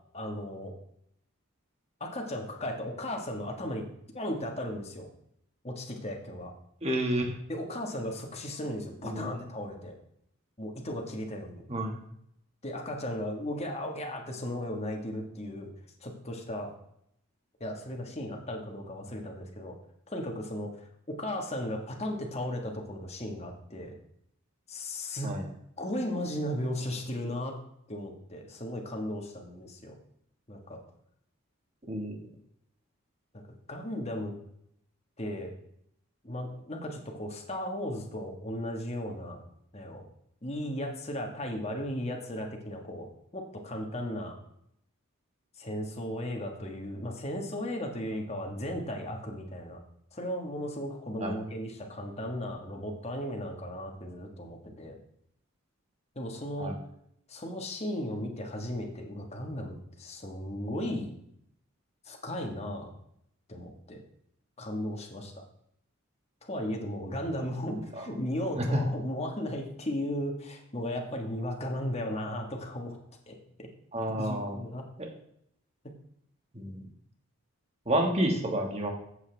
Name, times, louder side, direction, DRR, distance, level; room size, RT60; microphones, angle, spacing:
voice 1, 0.1-0.7 2.0-3.9 4.1-5.1 5.6-6.5 7.5-10.0 10.6-11.6 12.6-15.7 16.0-16.7 17.6-19.8 20.1-20.7 21.1-23.9 24.7-25.3 25.8-27.6 27.9-30.0 30.5-30.8 33.3-33.4 33.7-34.3 35.2-35.5 36.2-39.4 39.7-40.1 40.4-44.4 45.5-49.8 50.1-55.0 56.1-56.7 57.3-61.1 62.0-62.9 63.5-64.0 64.6-65.4 66.4-73.0 73.3-73.7 74.2-74.9, left 1 dB, 30° left, 2 dB, 1.6 m, -36 dB
voice 2, 6.8-7.3 9.0-9.4 11.7-12.0 25.2-25.4 31.9-32.2 51.2-51.4 56.6-56.7 68.0-68.1 68.6-68.8 73.9-74.6 75.0-75.1 76.5-76.8 77.9-78.9, right 1 dB, 30° right, 2 dB, 1.9 m, -30 dB
14.0 x 8.1 x 3.5 m, 0.74 s
head